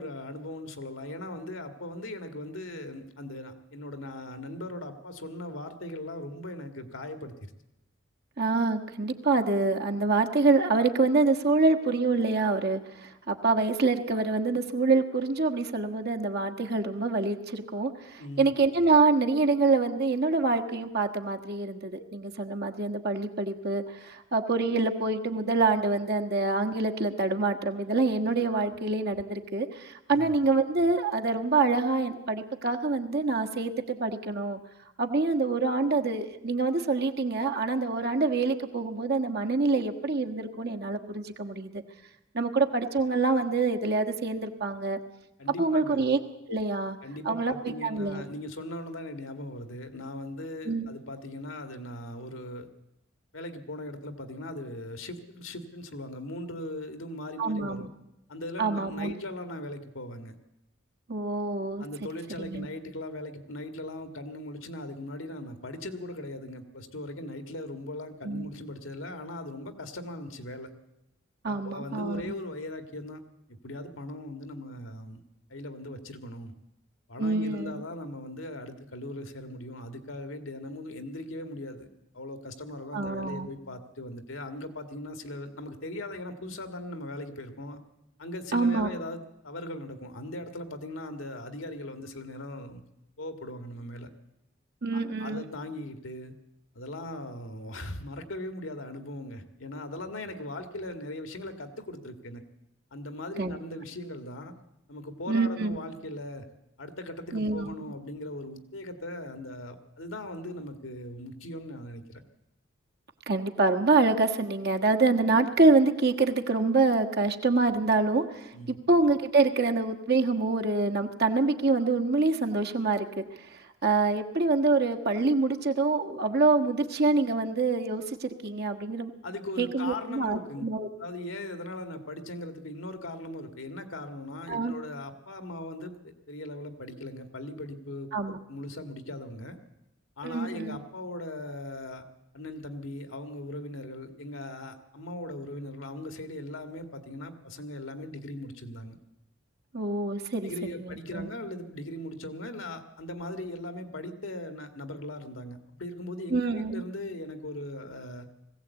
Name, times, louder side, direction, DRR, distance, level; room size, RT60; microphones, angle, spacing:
voice 1, 0.0-7.5 18.2-18.5 30.1-30.3 45.4-46.1 47.0-52.7 53.3-57.9 58.3-60.4 61.8-70.7 71.5-73.2 73.5-75.2 75.5-76.5 77.1-81.9 82.1-87.8 88.2-92.8 93.2-94.1 94.9-96.3 96.8-102.4 102.9-104.6 104.9-106.5 106.8-112.2 118.5-118.8 129.2-130.6 131.0-139.6 140.2-142.0 142.3-149.0 150.4-158.3, left 1 dB, 75° left, 7 dB, 1.8 m, -39 dB
voice 2, 8.4-34.6 35.0-41.8 42.3-45.0 45.6-46.2 46.5-47.0 47.2-48.2 50.7-50.9 57.4-57.9 58.6-59.1 61.1-61.8 62.4-62.6 68.2-68.5 71.4-72.3 77.2-77.8 82.9-83.5 88.5-88.9 94.8-95.4 103.4-103.6 105.3-105.8 107.3-107.7 113.3-118.5 118.9-123.2 123.5-129.1 129.6-130.9 134.5-134.7 138.1-138.4 140.2-140.8 149.7-150.5 150.8-151.3 156.3-156.8, right 3 dB, 55° right, 3 dB, 1.4 m, -26 dB
20.0 x 16.0 x 8.3 m, 0.89 s
head